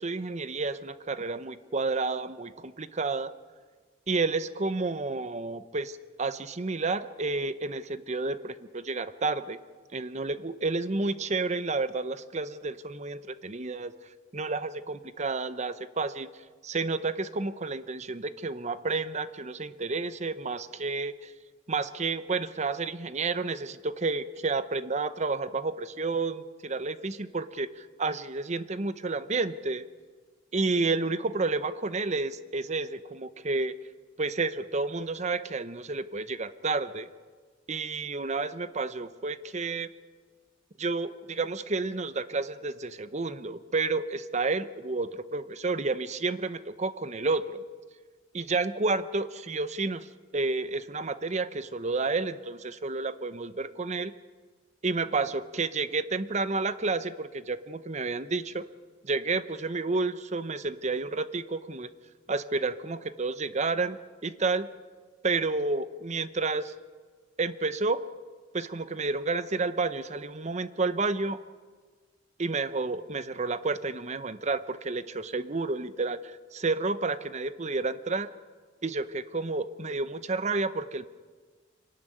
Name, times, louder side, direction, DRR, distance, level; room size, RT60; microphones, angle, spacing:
voice 1, 0.0-3.3 4.1-9.6 9.9-13.9 14.3-16.3 16.6-21.3 21.7-29.8 30.5-33.7 34.2-37.1 37.7-39.9 40.8-47.6 48.3-50.1 50.3-54.1 54.8-58.6 59.0-61.9 62.3-64.7 65.2-66.7 67.4-68.0 68.5-71.4 72.4-78.3 78.8-81.1, right 3 dB, 35° right, 14 dB, 0.7 m, -30 dB
26.0 x 12.0 x 9.2 m, 1.5 s
head